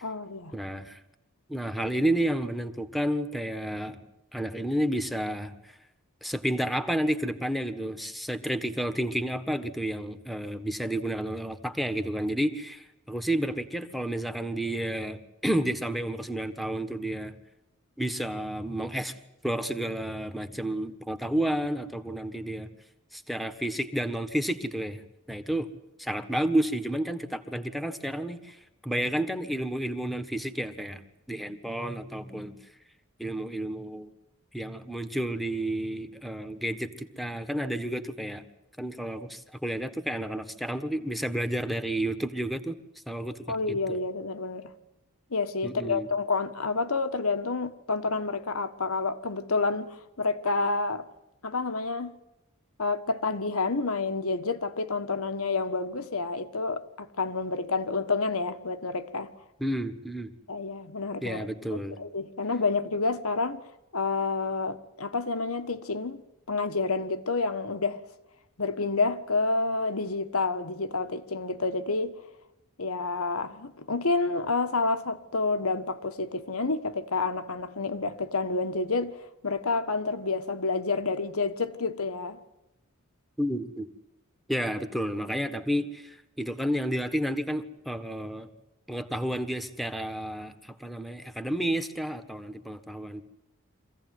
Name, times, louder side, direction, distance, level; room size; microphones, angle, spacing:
voice 1, 0.0-0.5 43.5-44.7 45.3-51.1 51.4-52.1 52.8-59.3 60.5-61.4 61.7-63.6 63.9-66.2 66.5-68.0 68.6-72.2 72.8-82.4, left 3 dB, 80° left, 1.5 m, -29 dB
voice 2, 0.5-1.0 1.5-4.0 4.3-5.5 6.2-17.4 18.0-19.1 19.4-22.7 23.1-25.0 25.3-25.7 26.0-31.0 31.3-32.6 33.2-34.1 34.5-38.4 38.8-42.8 43.1-43.8 45.6-46.1 59.6-60.3 61.2-62.0 83.4-83.9 84.5-88.5 88.9-93.2, right 1 dB, ahead, 1.5 m, -31 dB
25.0 x 16.0 x 9.5 m
head